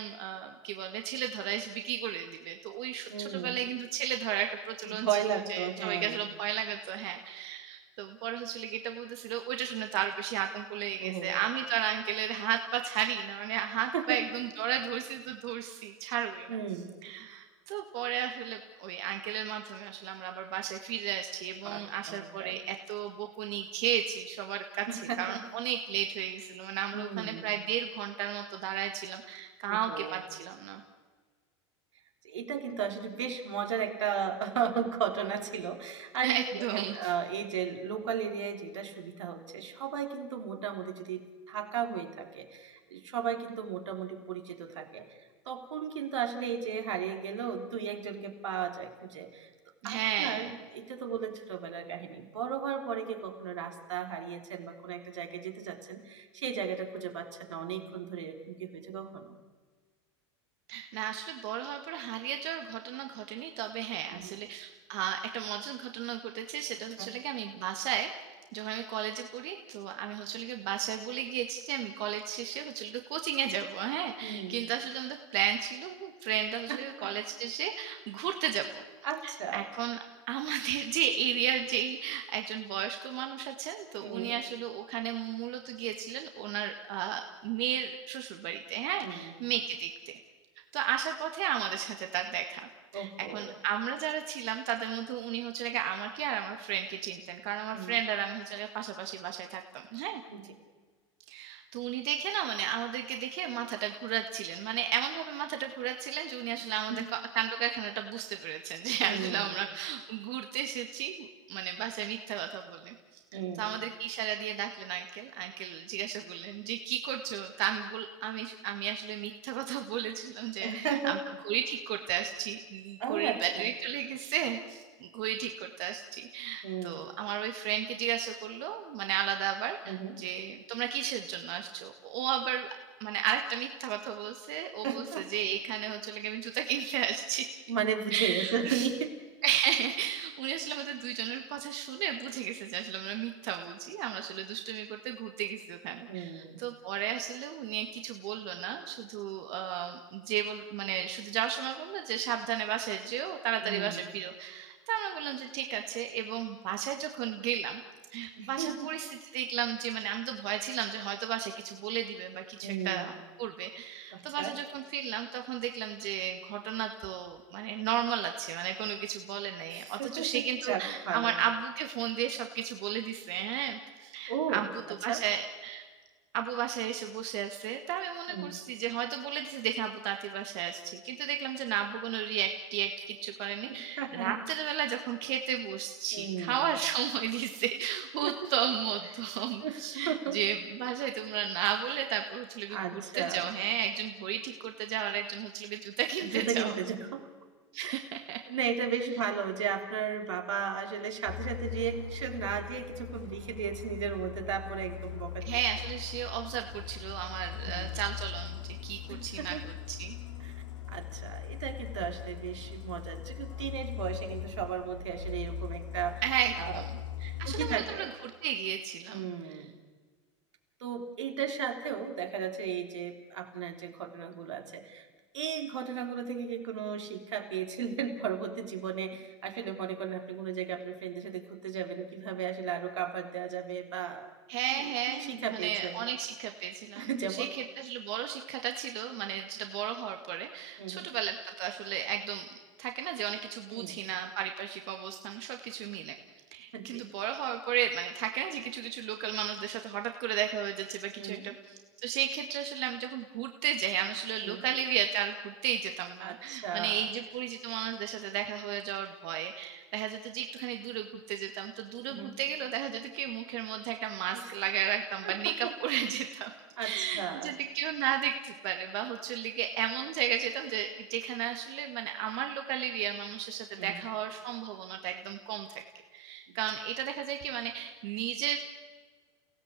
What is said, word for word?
আ কি বলে ছেলে ধরা এসে বিক্রি করে দিবে। তো ওই স হুম। ছোটবেলায় কিন্তু ছেলে ধরার একটা প্রচলন ভয় ছিল যে লাগতো। সবাইকে হ্যাঁ। আসলে ভয় লাগাতো হ্যাঁ। তো পরে হচ্ছে হলো গিয়ে এটা বলতেছিল ওইটা শুনে তো আরো বেশি আতঙ্ক লেগে গেছে। ওহো! আমি তো আর আঙ্কেলের হাত পা ছাড়ি না। মানে হাত পা একদম জড়ায় ধরছি তো ধরছি, ছাড়বই না। হুম। তো পরে আসলে ওই আঙ্কেলের মাধ্যমে আসলে আমরা আবার বাসায় ফিরে আসছি এবং বাহ! আসার পরে চমৎকার। এত বকুনি খেয়েছি সবার কাছে। কারণ অনেক লেট হয়ে গেছিল। মানে আমরা ওখানে হুম। প্রায় দেড় ঘন্টার মতো দাঁড়ায় ছিলাম। কাউকে ওহো! পাচ্ছিলাম না। এটা কিন্তু আসলে বেশ মজার একটা ঘটনা ছিল। আর এই যে একদম। দেখেন আ এই যে লোকাল এরিয়ায় যেটা সুবিধা হচ্ছে, সবাই কিন্তু মোটামুটি যদি থাকা হয়ে থাকে, সবাই কিন্তু মোটামুটি পরিচিত থাকে। তখন কিন্তু আসলে এই যে হারিয়ে গেলেও দুই এক জনকে পাওয়া যায় খুঁজে। তো আপনার হ্যাঁ। এটা তো বললেন ছোটবেলার কাহিনী। বড় হওয়ার পরে কি কখনো রাস্তা হারিয়েছেন বা কোনো একটা জায়গায় যেতে চাচ্ছেন, সেই জায়গাটা খুঁজে পাচ্ছেন না অনেকক্ষণ ধরে এরকম কি হয়েছে কখনো? না আসলে বড় হওয়ার পরে হারিয়ে যাওয়ার ঘটনা ঘটেনি। তবে হ্যাঁ, হু, হু। আসলে আ একটা মজার ঘটনা ঘটেছে। সেটা হচ্ছে আচ্ছা। হলো গিয়ে আমি বাসায় যখন আমি কলেজে পড়ি, তো আমি হচ্ছে হলো গিয়ে বাসায় বলে গিয়েছি যে আমি কলেজ শেষে হচ্ছে হলো গিয়ে কোচিং এ যাবো। হ্যাঁ? হুম। কিন্তু আসলে আমাদের প্ল্যান ছিল ফ্রেন্ডরা হচ্ছে হলো গিয়ে কলেজ শেষে ঘুরতে যাবো। আচ্ছা। এখন আমাদের যে এরিয়ার যেই একজন বয়স্ক মানুষ আছেন, তো উনি হুম, আসলে ওখানে মূলত গিয়েছিলেন উনার আ মেয়ের শ্বশুরবাড়িতে, হ্যাঁ? হুম। মেয়েকে দেখতে। তো আসার পথে আমাদের সাথে তার দেখা। ওহো! এখন আমরা যারা ছিলাম তাদের মধ্যে উনি হচ্ছে হলো গিয়ে আমাকে আর আমার ফ্রেন্ডকে চিনতেন। কারণ আমার হুম, ফ্রেন্ড আর আমি হচ্ছে হলো গিয়ে পাশাপাশি বাসায় থাকতাম। হ্যাঁ? জি। তো উনি দেখে না মানে আমাদেরকে দেখে মাথাটা ঘুরাচ্ছিলেন। মানে এমনভাবে মাথাটা ঘুরাচ্ছিলেন যে উনি আসলে আমাদের ক কান্ড-কারখানাটা বুঝতে পেরেছেন যে আসলে হুম, আমরা ঘুরতে এসেছি মানে বাসায় মিথ্যা কথা বলে। তো হুম। আমাদেরকে ইশারা দিয়ে ডাকলেন আঙ্কেল। আঙ্কেল জিজ্ঞাসা করলেন যে, "কি করছো?" তা আমি বল আমি আমি আসলে মিথ্যা কথা বলেছিলাম যে, "আমি তো ঘড়ি ঠিক করতে আসছি। উম ও ঘড়ির আচ্ছা। ব্যাটারি চলে গেছে, ঘড়ি ঠিক করতে আসছি।" তো হুম, আমার ওই ফ্রেন্ডকে জিজ্ঞাসা করল মানে আলাদা আবার হু, হু। যে, "তোমরা কিসের জন্য আসছো?" ও আবার মানে আরেকটা মিথ্যা কথা বলছে। ও বলছে যে, "এখানে হচ্ছে হলো গিয়ে আমি জুতা কিনতে আসছি।" মানে বুঝে গেছে উনি। উনি আসলে আমাদের দুই জনের কথা শুনে বুঝে গেছে যে আসলে আমরা মিথ্যা বলছি। আমরা আসলে দুষ্টুমি করতে ঘুরতে গেছি ওখানে। হুম, তো পরে আসলে উনি কিছু বলল না। শুধু আ যে বল মানে শুধু যাওয়ার সময় বলল যে, "সাবধানে বাসায় যেও, তাড়াতাড়ি হুম। বাসায় ফিরো।" তো আমরা বললাম যে, "ঠিক আছে" এবং বাসায় যখন গেলাম, বাসার পরিস্থিতি দেখলাম যে মানে আমি তো ভয়ে ছিলাম যে হয়তো বাসায় কিছু বলে দিবে বা কিছু একটা হুম, করবে। তো আচ্ছা। বাসায় যখন ফিরলাম তখন দেখলাম যে ঘটনা তো মানে নরমাল আছে। মানে কোন কিছু বলে নাই। অথচ সে কিন্তু যাক ভালো। আমার আব্বুকে ফোন দিয়ে সবকিছু বলে দিছে, হ্যাঁ? ও আব্বু তো আচ্ছা। বাসায় আব্বু বাসায় এসে বসে আছে। তা আমি মনে হুম, করছি যে হয়তো বলে দিছে দেখে আব্বু তাড়াতাড়ি বাসায় আসছে। কিন্তু দেখলাম যে না আব্বু কোন রিঅ্যাক্ট-টিঅ্যাক্ট কিচ্ছু করেনি। রাতের বেলা যখন খেতে বসছি, খাওয়ার হুম। সময় দিছে উত্তম মধ্যম যে বাসায় তোমরা না বলে তারপর হচ্ছে হলো গিয়ে ঘুরতে আচ্ছা। যাও। হ্যাঁ, একজন ঘড়ি ঠিক করতে যাও, আর একজন হচ্ছে হলো গিয়ে জুতা কিনতে জুতা যাও। কিনতে যাও। না এটা বেশ ভালো যে আপনার বাবা আসলে সাথে, সাথে রিঅ্যাকশন না দিয়ে কিছুক্ষণ লিখে দিয়েছে নিজের মধ্যে তারপরে একদম হ্যাঁ, বকাঝকা। আসলে সে অবজার্ভ করছিল আমার আ হুম। চালচলন যে কি করছি না করছি। আচ্ছা, এটা কিন্তু আসলে বেশ মজার। যে টিনেজ বয়সে কিন্তু সবার মধ্যে আসলে এরকম একটা হ্যাঁ, আ একদম। আসলে খুশি মূলত থাকে। আমরা ঘুরতে গিয়েছিলাম। হুম। তো এইটার সাথেও দেখা যাচ্ছে এই যে আপনার যে ঘটনাগুলো আছে, এই ঘটনাগুলো থেকে কি কোনো শিক্ষা পেয়েছিলেন পরবর্তী জীবনে? আসলে মনে করেন আপনি কোন জায়গায় আপনার ফ্রেন্ডদের সাথে ঘুরতে যাবেন, কিভাবে আসলে আরো কাভার দেওয়া যাবে বা হ্যাঁ, কি, কি হ্যাঁ, শিক্ষা মানে পেয়েছেন? অনেক শিক্ষা পেয়েছিলাম। তো যেমন? সেই ক্ষেত্রে আসলে বড় শিক্ষাটা ছিল মানে যেটা বড় হওয়ার পরে, হু, হু, ছোটবেলাটা তো আসলে একদম থাকে না যে অনেক কিছু হুম, বুঝি না, পারিপার্শ্বিক অবস্থান সবকিছু মিলে। জি। কিন্তু বড় হওয়ার পরে মানে থাকে না যে কিছু, কিছু লোকাল মানুষদের সাথে হঠাৎ করে দেখা হয়ে যাচ্ছে বা কিছু হুম, একটা। তো সেই ক্ষেত্রে আসলে আমি যখন ঘুরতে যাই, আমি আসলে হুম। লোকাল এরিয়াতে আর ঘুরতেই যেতাম না। আচ্ছা। মানে এই যে পরিচিত মানুষদের সাথে দেখা হয়ে যাওয়ার ভয়ে, দেখা যেত যে একটুখানি দূরে ঘুরতে যেতাম। তো দূরে হুম। ঘুরতে গেলেও দেখা যেত কি মুখের মধ্যে একটা মাস্ক লাগায় রাখতাম বা নেকআপ পরে যেতাম। আচ্ছা। যাতে কেউ না দেখতে পারে বা হচ্ছে হলো গিয়ে এমন জায়গায় যেতাম যে যেখানে আসলে মানে আমার লোকাল এরিয়ার মানুষের সাথে হুম, দেখা হওয়ার সম্ভাবনাটা একদম কম থাকে। কারণ জি। এটা দেখা যায় কি মানে নিজের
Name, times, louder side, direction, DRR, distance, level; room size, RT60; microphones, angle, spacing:
voice 1, 0.0-5.1 5.5-16.6 17.0-30.8 36.2-37.0 49.8-50.5 60.7-68.1 68.5-78.8 79.2-80.0 80.3-89.9 90.7-92.6 92.9-100.2 101.3-106.9 107.4-112.9 113.3-121.2 121.5-132.7 133.0-137.5 138.1-138.9 139.4-157.8 158.1-163.1 163.4-174.7 175.0-175.8 176.3-196.7 197.7-198.4 205.5-210.1 216.2-216.9 217.2-219.3 234.5-242.5 242.8-246.1 246.5-251.5 252.0-266.5 266.8-275.8 276.1-278.6, right 11 dB, 60° right, 5 dB, 2.0 m, -34 dB
voice 2, 3.1-3.6 4.8-6.2 11.0-11.4 13.9-14.2 16.5-16.9 21.6-22.6 24.9-25.4 26.9-27.4 29.7-30.2 32.2-49.5 49.8-59.3 64.1-64.4 67.0-67.1 74.2-74.6 76.7-77.1 79.0-79.6 84.0-84.4 89.0-89.3 92.9-93.6 97.7-97.9 100.3-100.4 106.9-107.0 109.0-109.5 113.3-113.7 120.6-121.2 123.0-123.7 126.6-127.0 129.9-130.2 134.8-135.2 137.7-139.1 146.1-146.6 153.6-154.1 158.4-158.9 162.6-163.1 164.1-164.6 169.7-171.3 174.3-174.7 175.1-175.2 178.3-178.5 183.7-184.4 186.1-186.7 188.2-188.5 189.6-190.4 192.7-193.5 196.2-197.3 197.8-197.9 198.5-205.6 207.6-208.0 209.1-209.6 210.4-210.5 210.9-216.2 216.6-216.8 217.5-218.1 219.1-219.7 220.8-225.1 225.3-234.3 234.7-236.1 237.0-237.5 240.8-241.1 243.7-244.0 246.7-247.1 251.2-251.5 254.4-254.7 256.2-257.1 262.1-262.3 264.3-264.5 265.2-265.7 266.8-267.5 273.8-274.0 276.5-276.6, right 8 dB, 80° right, 4 dB, 3.3 m, -35 dB
Truck, 201.3-217.7, left 10 dB, 90° left, 3.5 m, -40 dB
30.0 x 17.0 x 8.4 m, 1.4 s
hypercardioid pair, 90°, 15 cm